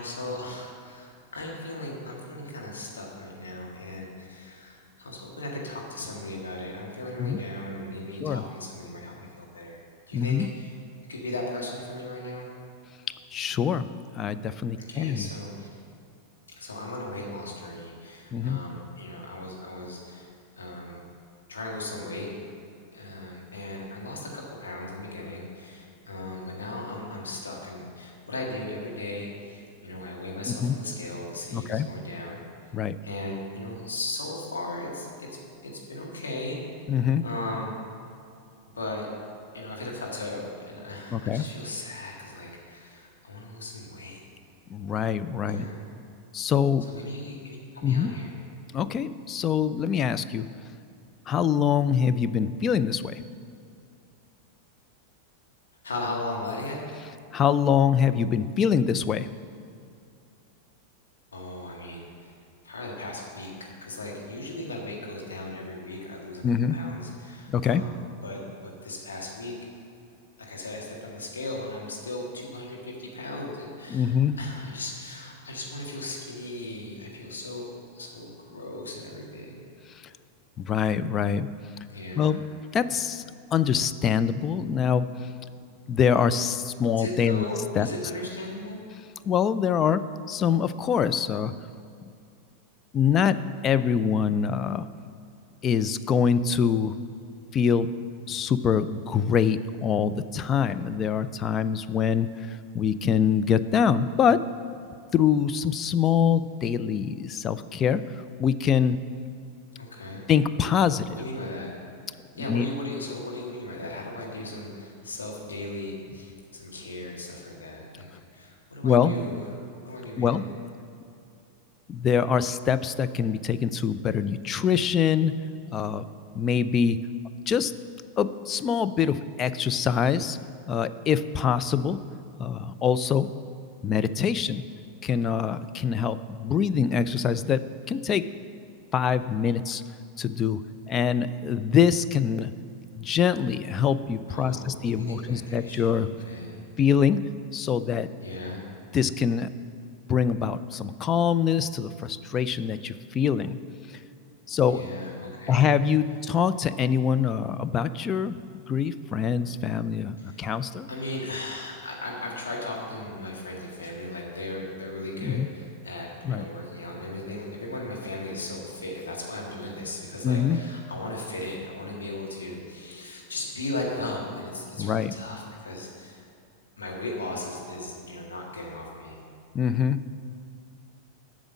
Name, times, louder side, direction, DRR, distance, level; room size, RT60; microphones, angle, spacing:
voice 1, 0.0-10.7 11.1-12.5 14.8-15.7 16.6-20.3 20.6-21.0 21.5-22.3 22.9-32.4 33.0-35.3 35.6-36.8 37.2-37.7 38.8-39.1 39.5-44.2 45.4-45.8 46.9-48.4 55.8-56.9 61.3-62.3 62.6-69.5 70.5-77.7 77.9-79.6 81.9-82.4 87.0-88.8 109.8-110.3 111.1-111.7 112.1-119.4 119.8-120.4 144.3-146.6 148.2-148.7 154.7-155.6 160.2-160.5 160.9-176.3 176.8-179.2, left 2 dB, 70° left, -2 dB, 1.7 m, -37 dB
voice 2, 10.1-10.5 13.3-13.9 14.2-15.3 18.3-18.6 30.5-30.8 31.5-31.9 32.7-33.0 36.9-37.2 41.1-41.4 44.7-45.7 46.3-46.9 47.8-48.1 48.7-50.5 51.3-53.2 57.3-59.3 66.4-66.8 67.5-67.8 73.9-74.4 80.6-81.5 82.2-82.4 82.7-83.2 83.5-85.1 85.9-87.4 87.8-87.9 89.3-91.5 92.9-93.4 93.6-94.9 95.6-97.0 97.5-97.9 98.3-104.4 105.1-108.0 108.4-109.0 110.3-111.2 112.4-112.7 118.8-119.1 120.2-120.5 121.9-125.3 125.7-126.1 126.3-127.0 127.5-127.7 128.2-130.4 130.7-132.0 132.4-133.3 133.8-134.6 135.0-138.2 138.9-139.8 140.2-140.6 140.9-142.5 143.0-146.1 146.8-147.2 147.5-148.1 148.9-149.5 150.1-153.6 154.5-154.8 155.5-158.4 158.7-160.9 165.2-165.5 166.2-166.4 170.2-170.6 174.8-175.1 179.5-180.0, left 7 dB, 25° left, 13 dB, 0.4 m, -24 dB
8.6 x 6.2 x 7.2 m, 2.5 s
figure-of-eight pair, 90°, 0 cm